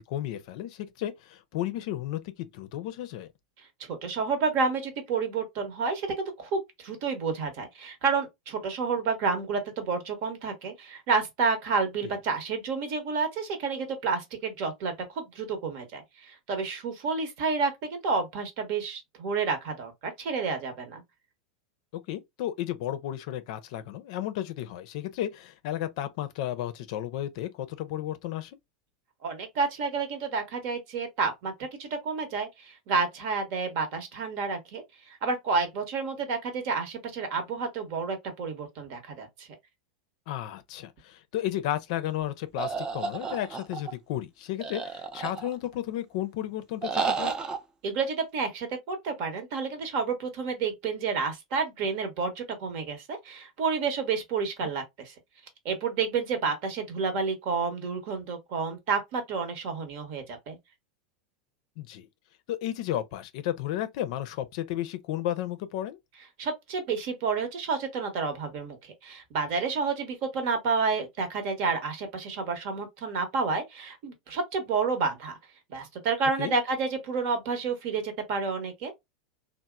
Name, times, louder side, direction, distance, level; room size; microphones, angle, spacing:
voice 1, 0.0-3.3 12.0-12.1 21.9-28.6 40.3-47.4 54.6-54.7 61.8-62.1 62.5-66.0 76.4-76.5, left 12 dB, 60° left, 0.5 m, -33 dB
voice 2, 3.9-21.0 29.2-39.5 47.8-55.1 55.6-60.6 66.4-75.4 75.7-78.9, right 4 dB, 55° right, 1.0 m, -30 dB
sound 1, 42.6-43.9 44.6-45.7 46.8-47.6, right 5 dB, 20° right, 0.5 m, -31 dB
2.9 x 2.0 x 2.3 m
hypercardioid pair, 95°, 4 cm